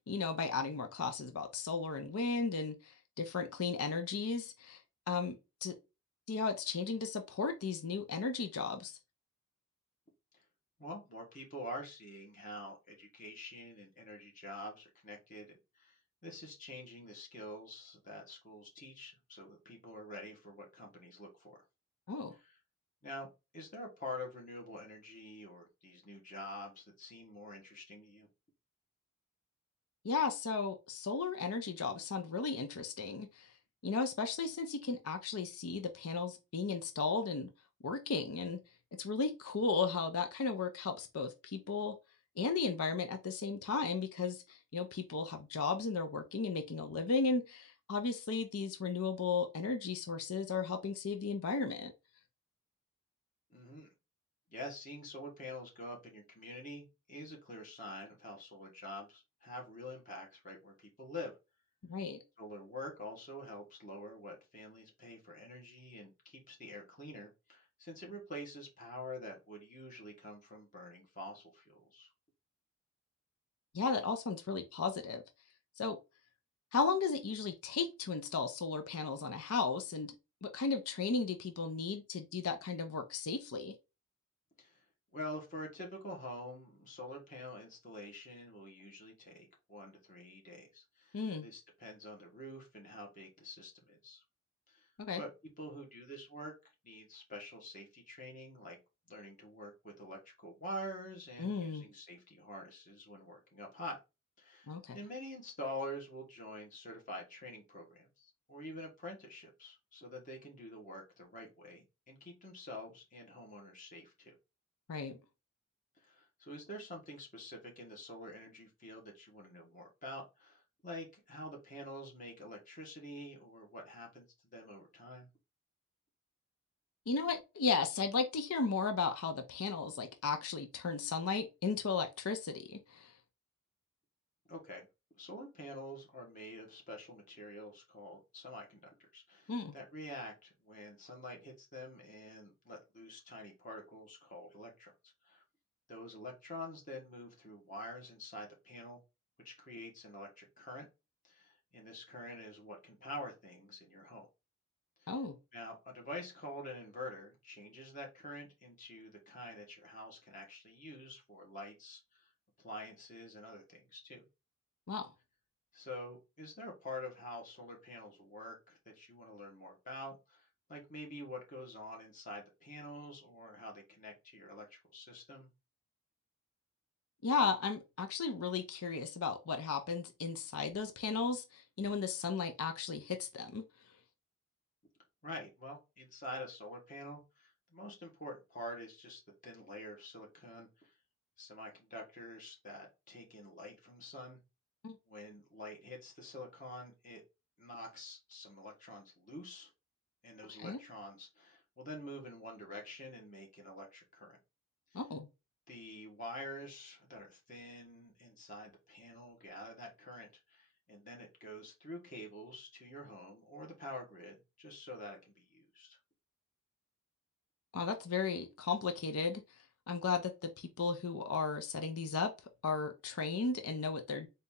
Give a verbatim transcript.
you know, by adding more classes about solar and wind and different clean energies um, to see how it's changing to support these new energy jobs. Well, more people are seeing how education and energy jobs are connected, and this is changing the skills that schools teach so that people are ready for what companies look for. Oh, Now, is there a part of renewable energy or these new jobs that seem more interesting to you? yeah. So solar energy jobs sound really interesting, you know, especially since you can actually see the panels being installed and working. And it's really cool how that kind of work helps both people and the environment at the same time because, you know, people have jobs and they're working and making a living. And obviously, these renewable energy sources are helping save the environment. hmm Yes, seeing solar panels go up in your community is a clear sign of how solar jobs have real impacts right where people live. Right. Solar work also helps lower what families pay for energy and keeps the air cleaner, since it replaces power that would usually come from burning fossil fuels. Yeah, that all sounds really positive. So, how long does it usually take to install solar panels on a house? And what kind of training do people need to do that kind of work safely? Well, for a typical home, solar panel installation will usually take one to three days. Hmm. This depends on the roof and how big the system is. Okay. But people who do this work need special safety training, like learning to work with electrical wires and Hmm. using safety harnesses when working up high. Okay. And many installers will join certified training programs or even apprenticeships so that they can do the work the right way and keep themselves and homeowners safe too. Right. So, is there something specific in the solar energy field that you want to know more about, like how the panels make electricity or what happens to them over time? You know what? Yes, I'd like to hear more about how the panels like actually turn sunlight into electricity. Okay, solar panels are made of special materials called semiconductors Hmm. that react when sunlight hits them and let loose tiny particles called electrons. Those electrons then move through wires inside the panel, which creates an electric current, and this current is what can power things in your home. Oh, Now, a device called an inverter changes that current into the kind that your house can actually use for lights, appliances, and other things too. wow. So, is there a part of how solar panels work that you want to learn more about? Like maybe what goes on inside the panels or how they connect to your electrical system? Yeah, I'm actually really curious about what happens inside those panels, you know, when the sunlight actually hits them. Right. Well, inside a solar panel, the most important part is just the thin layer of silicon semiconductors that take in light from the sun. Mm. When light hits the silicon, it knocks some electrons loose, and those Okay. electrons will then move in one direction and make an electric current. Oh, The wires that are thin inside the panel gather that current, and then it goes through cables to your home or the power grid just so that it can be used. wow, that's very complicated. I'm glad that the people who are setting these up are trained and know what they're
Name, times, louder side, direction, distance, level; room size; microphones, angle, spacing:
voice 1, 0.1-4.8 5.1-5.8 6.3-9.0 22.1-22.3 30.0-33.5 33.8-37.5 37.8-38.6 38.9-42.0 42.4-51.9 61.8-62.2 73.7-75.2 75.8-76.0 76.7-80.1 80.4-83.7 91.1-91.5 95.0-95.2 101.4-101.8 104.7-105.0 114.9-115.2 127.1-133.1 139.5-139.7 155.1-155.4 164.9-165.1 177.2-183.6 194.8-195.0 200.5-200.8 204.9-205.3 217.7-219.4 219.9-222.3 222.6-224.3, left 5 dB, 90° left, 0.5 m, -35 dB
voice 2, 10.8-21.6 22.3-22.6 23.0-23.3 23.5-28.3 53.5-53.9 54.5-61.3 62.4-72.1 84.6-84.8 85.1-94.2 94.7-94.9 95.2-95.3 95.6-96.5 96.8-98.8 99.1-104.0 104.4-114.3 116.0-124.2 124.5-125.3 134.5-134.9 135.2-144.9 145.2-145.4 145.9-149.0 149.4-150.9 151.2-154.3 155.0-155.2 155.5-162.3 162.6-164.3 165.7-175.5 185.2-190.9 191.4-194.4 195.1-197.2 197.6-199.7 200.2-204.4 204.9-205.0 205.7-216.0, left 1 dB, 35° left, 1.4 m, -47 dB
4.0 x 2.7 x 3.6 m
head